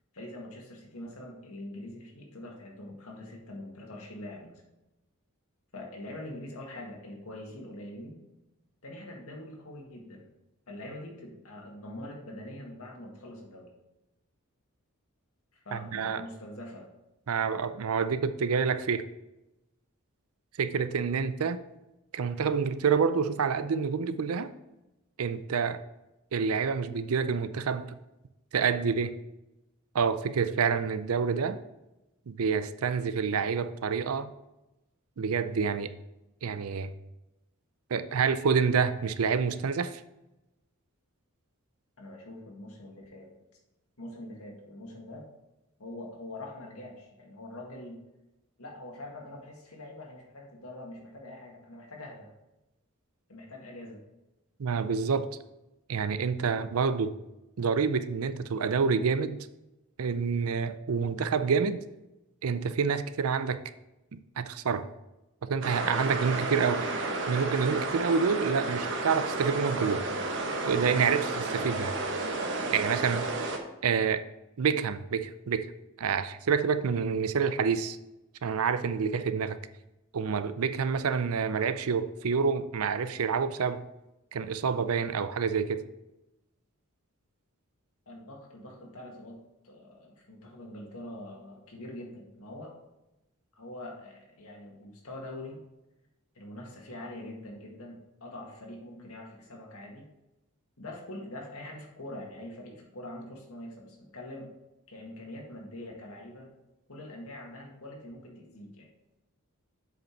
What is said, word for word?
فإذا مانشستر سيتي مثلا الإنجليز إيه تقدر تعدهم خمسة ستة من تلاتة وعشرين لاعب مثلا. فاللعيبة الإنجليز أول حاجة الكويسين قليلين، تاني حاجة الدوري قوي جدا، فاللعيبة دي بتبقى اتدمرت بدنيا بعد ما بتخلص الدوري، فبتبقى احنا مستنزفة. ما ما هو دي كنت جاي لك فيها، فكرة إن أنت كمنتخب إنجلترا برضو شوف على قد النجوم دي كلها، أنت اللعيبة مش بتجيلك المنتخب تأدي ليه؟ اه فكرة فعلا إن الدوري ده بيستنزف اللعيبة بطريقة بجد يعني يعني هل فودن ده مش لعيب مستنزف؟ أنا بشوف الموسم اللي فات الموسم اللي فات والموسم ده هو هو راح ما رجعش، يعني هو الراجل، لا هو فعلا انا بحس في لعيبه هي مش محتاجه تتدرب، مش محتاجه اي حاجه، انا محتاج اهدى، محتاج اجازه. ما بالظبط، يعني أنت برضو ضريبة إن أنت تبقى دوري جامد إن ومنتخب جامد، أنت في ناس كتير عندك هتخسرها، أصل أنت عندك نجوم كتير أوي، نجوم نجوم كتير أوي دول لا مش هتعرف تستفيد منهم كلهم، وإذا إن عرفت تستفيد منهم يعني مثلا آه بيكهام بيكهام بيكهام آه سيبك سيبك من المثال الحديث عشان أنا عارف إن اللي جاي في دماغك. أمال بيكهام مثلا ما لعبش يورو، في يورو ما عرفش يلعبه بسبب كان إصابة باين أو حاجة زي كده. الضغط الضغط بتاع الاصابات آه، في منتخب انجلترا كبير جدا. ما هو هو آه، يعني مستوى دوري المنافسه فيه عاليه جدا جدا، اضعف فريق ممكن يعرف يكسبك عادي. ده في كل ده في اي حاجه في الكوره، يعني اي فريق في الكوره عنده فرصه ان هو يكسب، بس بنتكلم كامكانيات ماديه كلعيبه، كل الانديه عندها الكواليتي اللي ممكن تاذيك يعني.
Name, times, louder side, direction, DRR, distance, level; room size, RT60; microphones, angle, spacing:
voice 1, 0.1-4.6 5.7-8.2 8.8-10.3 10.7-13.7 15.5-16.9 42.0-43.3 44.0-45.2 45.8-48.0 48.6-52.3 53.3-54.0 88.1-89.4 89.6-92.7 93.6-95.6 96.3-100.1 100.8-104.5 104.9-106.5 106.9-108.9, left 1 dB, 75° left, 0 dB, 1.9 m, -44 dB
voice 2, 15.7-16.2 17.3-19.0 20.6-21.6 22.1-24.5 25.2-25.8 26.3-28.0 28.5-29.2 29.9-31.6 32.3-34.3 35.2-35.9 36.4-36.9 37.9-40.0 54.6-55.4 55.9-57.1 57.6-59.4 60.0-61.8 62.4-63.6 64.1-64.9 65.5-66.9 67.3-70.0 70.6-71.9 72.7-73.3 73.8-74.2 74.6-75.7 76.0-78.0 78.4-79.6 80.1-83.9 84.3-85.8, right 6 dB, 75° right, 12 dB, 0.5 m, -28 dB
sound 1, 65.6-73.6, right 2 dB, 55° right, 1.1 m, -32 dB
7.8 x 5.2 x 4.6 m, 0.96 s
head